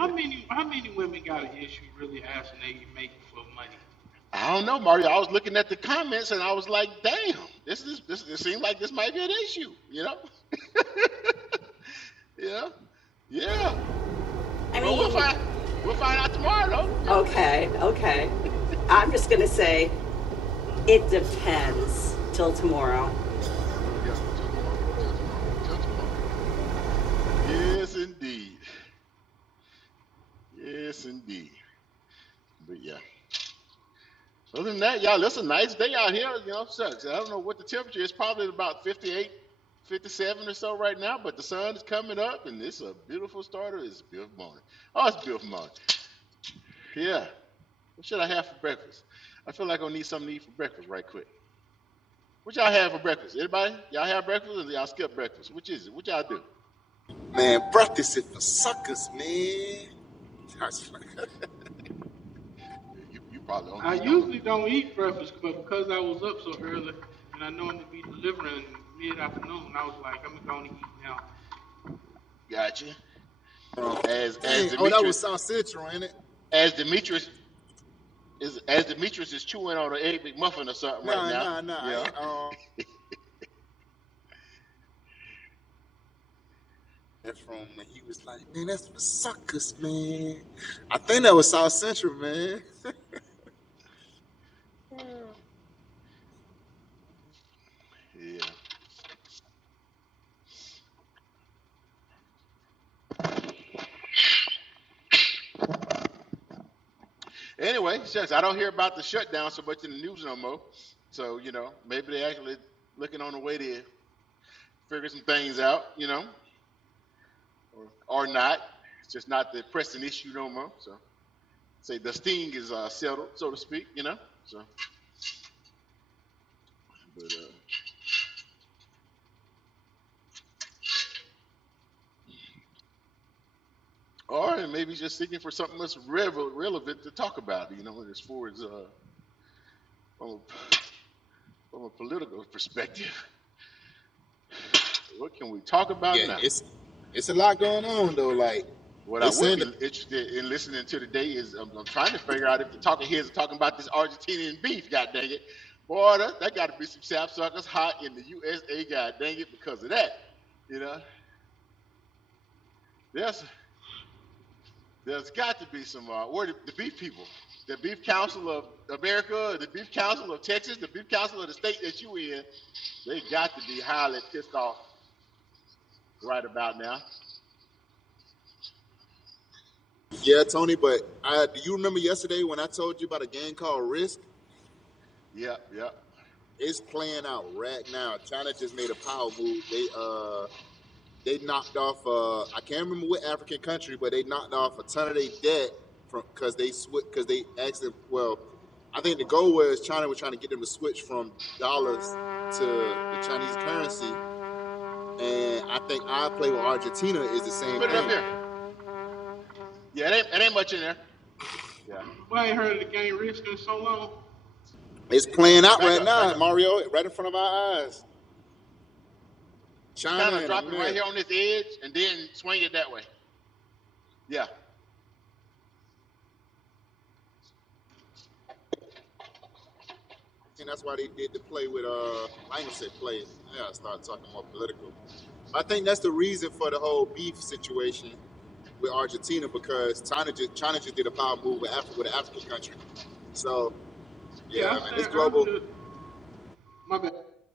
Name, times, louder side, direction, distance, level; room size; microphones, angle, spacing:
voice 1, 0.0-3.8 63.8-71.6 163.8-164.1 211.9-214.4 244.5-245.6 246.9-247.1, right 9 dB, 65° right, 2.5 m, -31 dB
voice 2, 4.3-10.2 10.5-11.3 11.8-12.7 13.3-14.4 14.8-17.4 24.0-26.2 26.9-27.0 27.4-28.9 30.6-31.7 32.1-32.2 32.7-33.5 34.0-34.1 34.5-39.3 39.9-46.1 46.4-47.3 48.0-51.2 52.5-56.4 61.9-62.1 62.6-62.7 62.9-63.1 63.3-64.2 66.7-66.8 68.0-68.2 69.2-69.3 71.8-72.0 72.5-73.0 73.6-73.7 74.1-75.1 76.5-77.3 78.4-81.5 81.8-82.4 84.3-84.6 85.1-85.5 98.2-99.4 100.5-100.8 103.2-104.6 105.1-106.1 106.5-106.6 107.2-112.6 113.0-113.8 114.5-114.6 114.9-116.3 117.8-121.0 121.8-124.2 124.5-124.9 125.2-125.5 127.2-128.4 130.6-131.2 132.3-132.5 134.3-138.9 140.2-140.9 141.7-143.3 143.6-143.9 144.5-146.4 149.1-160.1 160.7-161.2 163.1-163.6 165.1-168.6 168.9-174.8 176.2-177.4 178.6-178.7 179.3-179.6 185.3-185.9 187.8-188.5 188.8-190.1 190.5-190.7 191.6-191.7 192.4-192.6 195.2-195.4 201.4-201.7 204.8-205.3 205.8-206.2 207.7-208.3 209.9-211.0 211.9-212.1 215.8-216.4 220.0-223.1 224.3-224.5 228.2-228.3 229.2-229.3 229.5-230.0 232.0-233.1 235.1-235.3 243.0-243.1 244.3-244.4 246.0-246.2, right 3 dB, 30° right, 0.9 m, -30 dB
sound 1, 13.5-27.8, right 7 dB, 90° right, 3.4 m, -29 dB
voice 3, 14.7-15.2 17.1-18.3 18.9-20.0 20.9-23.1, left 6 dB, 40° left, 1.1 m, -24 dB
voice 4, 57.1-63.7 73.8-74.1 74.4-76.1 81.0-82.5 87.2-93.2 94.9-95.3 146.1-149.7 180.1-184.2 186.6-190.5 191.3-195.7 196.1-198.4 198.9-202.1 202.5-204.2 205.2-208.1 211.4-211.8 214.7-218.1 220.0-220.9 230.6-245.5 246.0-246.5, left 1 dB, 10° left, 0.8 m, -28 dB
Trumpet, 201.7-209.9, left 10 dB, 80° left, 1.9 m, -35 dB
19.0 x 18.5 x 9.1 m
supercardioid pair, 80°, 0 cm